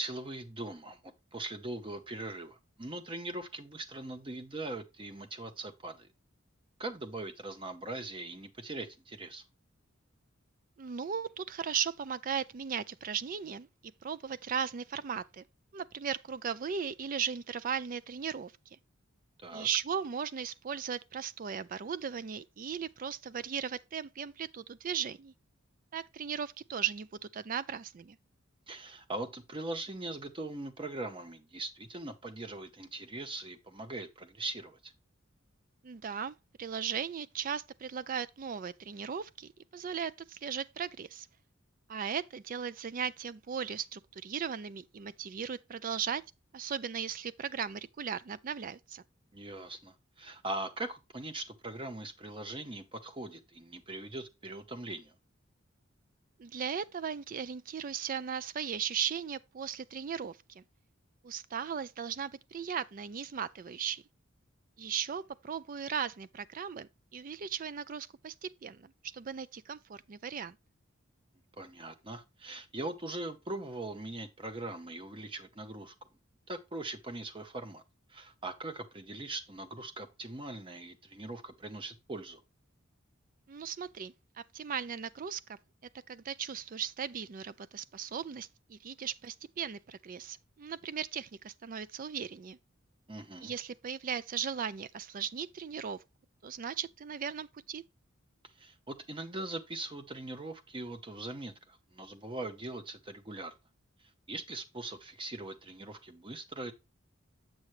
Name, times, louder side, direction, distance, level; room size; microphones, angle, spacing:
voice 1, 0.0-6.1 6.8-9.4 19.4-19.7 28.7-34.9 49.3-55.1 71.6-75.9 76.5-77.8 78.1-82.4 93.1-93.5 98.6-103.5 104.3-106.7, right 2 dB, 25° right, 0.8 m, -41 dB
voice 2, 10.8-13.7 14.0-15.4 15.7-18.8 19.5-25.3 25.9-27.1 27.3-28.2 35.8-41.3 41.9-46.2 46.5-49.0 56.4-60.6 61.2-64.0 64.8-70.6 83.5-84.1 84.5-85.6 86.1-92.6 93.4-96.0 96.4-97.8, right 7 dB, 40° right, 0.4 m, -37 dB
7.6 x 6.1 x 3.1 m
head